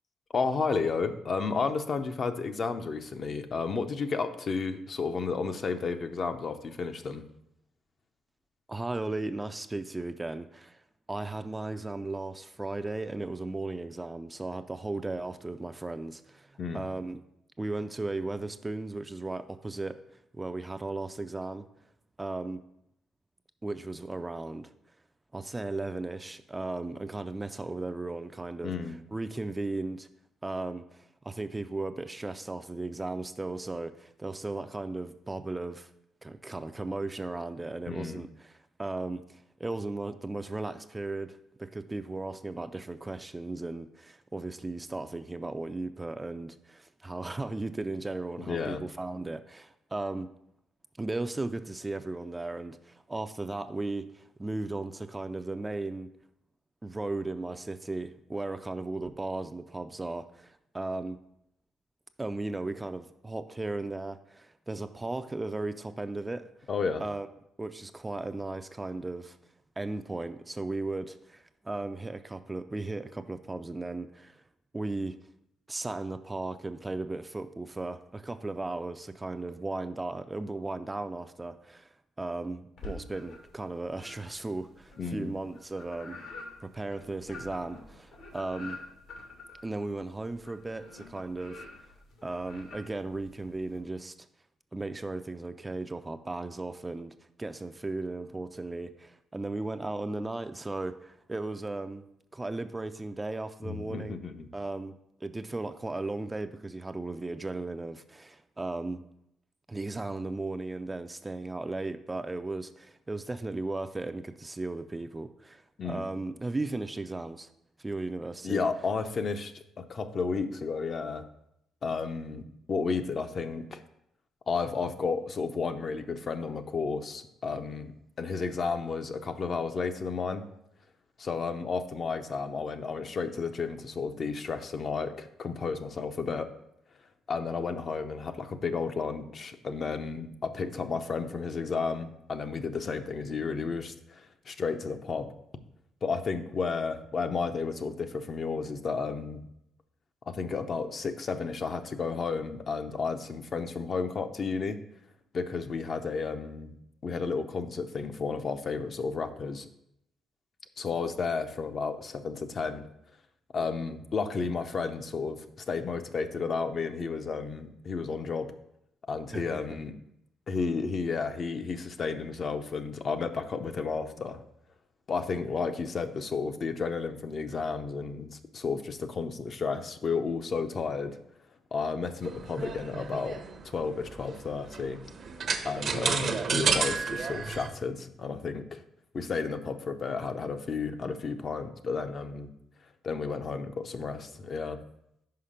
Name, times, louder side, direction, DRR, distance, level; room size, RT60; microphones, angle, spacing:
voice 1, 0.3-7.2 16.6-16.8 28.6-29.0 37.9-38.2 48.5-48.8 66.7-67.0 85.0-85.3 103.6-104.5 115.8-116.1 118.4-121.3 121.8-123.8 124.5-127.9 128.2-130.5 131.2-136.5 137.3-145.3 146.0-149.5 150.3-154.8 155.3-156.8 157.0-159.7 160.8-162.9 163.5-168.5 169.1-170.0 170.5-174.4 175.1-181.2 181.7-183.4 183.6-185.1 185.6-188.8 189.1-192.5 193.0-194.8, left 5 dB, 45° left, 7 dB, 0.6 m, -32 dB
voice 2, 8.7-10.8 11.1-17.2 17.6-21.7 22.2-22.6 23.6-24.7 25.3-30.1 30.4-35.9 36.2-50.3 51.0-56.1 56.8-61.2 62.2-66.7 67.0-67.3 67.6-69.4 69.8-74.4 74.7-75.2 75.7-86.2 86.6-88.8 89.6-91.9 92.2-94.1 94.7-102.1 102.3-104.2 104.5-105.0 105.2-109.0 109.7-117.5 117.8-118.6 169.3-169.6, right 2 dB, 15° right, 9 dB, 0.4 m, -36 dB
sound 1, 82.8-83.6 84.0-93.8, left 3 dB, 85° left, 1.9 m, -47 dB
sound 2, 182.2-187.7, right 5 dB, 50° right, 0.7 m, -31 dB
5.7 x 5.0 x 4.9 m, 0.78 s
cardioid pair, 90°, 0 cm